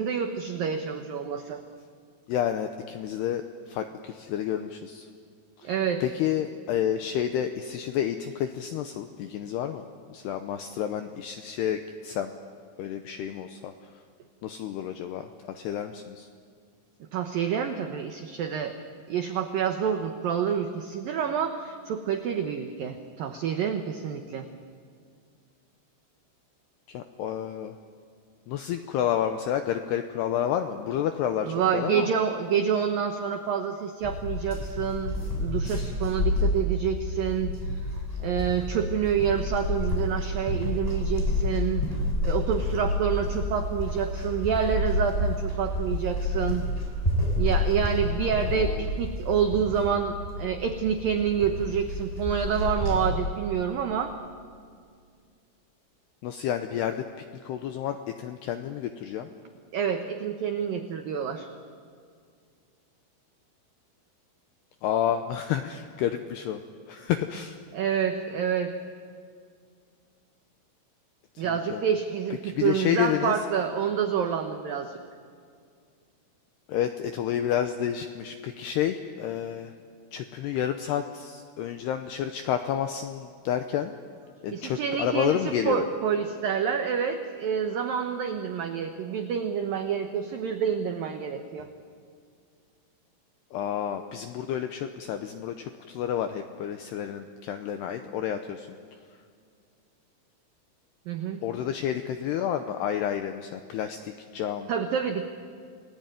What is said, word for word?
de yurt dışında yaşamış olması. Yani evet, ikimiz de farklı kültürleri görmüşüz. Evet. Peki e, şeyde İsviçre'de eğitim kalitesi nasıl? Bilginiz var mı? Mesela master'a ben İsviçre'ye gitsem, öyle bir şeyim olsa nasıl olur acaba? Tavsiye eder misiniz? Tavsiye ederim tabii. İsviçre'de yaşamak biraz zordur. Kurallı ülkesidir ama çok kaliteli bir ülke. Tavsiye ederim kesinlikle. Ya, e, nasıl kurallar var mesela? Garip garip kurallar var mı? Burada da kurallar çok var. Var. Gece gece ondan sonra fazla ses yapmayacaksın. Duşa sifona dikkat edeceksin. Ee, çöpünü yarım saat önceden aşağıya indirmeyeceksin. Ee, otobüs duraklarına çöp atmayacaksın. Yerlere zaten çöp atmayacaksın. Ya, yani bir yerde piknik olduğu zaman e, etini kendin götüreceksin. Polonya'da var mı o adet bilmiyorum ama. Nasıl yani, bir yerde piknik olduğu zaman etini kendim mi götüreceğim? Evet, etini kendin getir diyorlar. Aa, garipmiş o. Evet, evet. Birazcık değişik, bizim Peki, bir de şey kültürümüzden dediniz. farklı. Onda zorlandım birazcık. Evet, et olayı biraz değişikmiş. Peki şey, e, çöpünü yarım saat önceden dışarı çıkartamazsın derken e, çöp İsviçre'nin arabaları mı kendisi geliyor? po- polis derler. Evet, e, zamanında indirmen gerekiyor. Bir de indirmen gerekiyorsa bir de indirmen gerekiyor. Aa, bizim burada öyle bir şey yok mesela. Bizim burada çöp kutuları var, hep böyle hisselerinin kendilerine ait. Oraya atıyorsun. Hı hı. Orada da şeye dikkat ediyorlar mı? Ayrı ayrı mesela. Plastik, cam. Tabii tabii. dik-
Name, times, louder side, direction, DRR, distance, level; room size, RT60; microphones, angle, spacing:
voice 1, 0.0-1.6 5.6-6.0 17.1-18.8 19.1-24.5 31.4-41.9 42.2-46.7 47.4-54.1 59.7-61.5 67.7-68.7 71.4-75.0 84.5-91.7 101.1-101.5 104.7-105.3, right 7 dB, 85° right, 6 dB, 2.0 m, -28 dB
voice 2, 2.3-5.1 5.6-5.7 6.0-12.3 12.8-13.9 14.4-16.3 26.9-27.8 28.5-32.1 48.5-48.8 56.2-57.0 57.4-59.3 64.8-66.6 66.9-67.6 71.4-71.9 72.4-73.4 76.7-79.7 80.1-83.9 84.4-85.9 93.5-98.8 101.4-104.7, left 10 dB, 90° left, 7 dB, 2.4 m, -30 dB
sound 1, 34.0-53.1, left 2 dB, 5° left, 5.4 m, -29 dB
30.0 x 19.0 x 9.2 m, 2.2 s
omnidirectional pair, 5.8 m